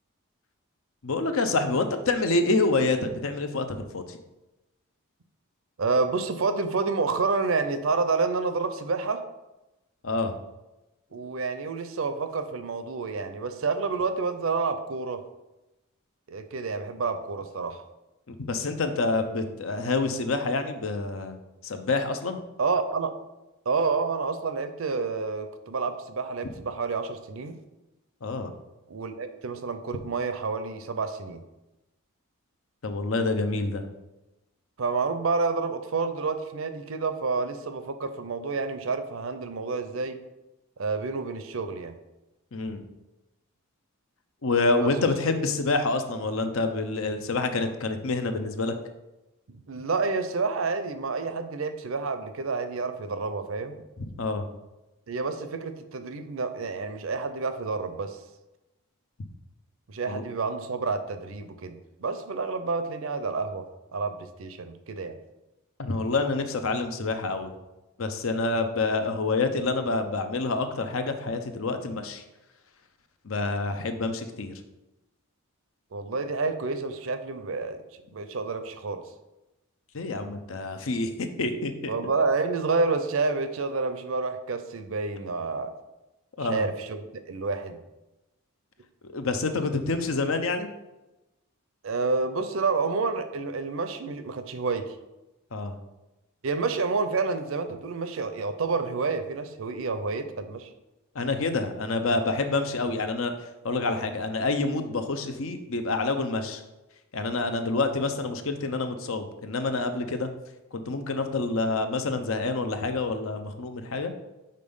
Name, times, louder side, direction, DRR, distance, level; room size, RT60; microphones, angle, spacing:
voice 1, 1.0-4.2 10.0-10.3 18.3-21.4 21.6-22.4 28.2-28.5 32.8-33.8 42.5-42.8 44.4-48.8 54.2-54.5 60.1-60.2 65.8-67.5 68.0-72.2 73.2-74.5 79.9-81.9 86.4-86.7 89.1-90.7 95.5-95.8 101.1-103.3 103.6-106.6 107.1-110.3 110.7-114.1, left 3 dB, 65° left, 8 dB, 0.7 m, -27 dB
voice 2, 5.8-9.2 11.1-15.2 16.3-17.8 22.6-23.1 23.7-27.6 28.9-31.4 34.8-40.2 40.8-42.0 44.8-44.9 49.5-53.8 55.1-58.2 59.9-63.6 63.9-65.2 75.9-77.8 78.1-79.0 81.9-85.7 86.4-87.8 91.8-95.0 96.4-100.7, right 4 dB, 65° right, 10 dB, 0.6 m, -29 dB
5.2 x 4.3 x 5.4 m, 1.0 s
head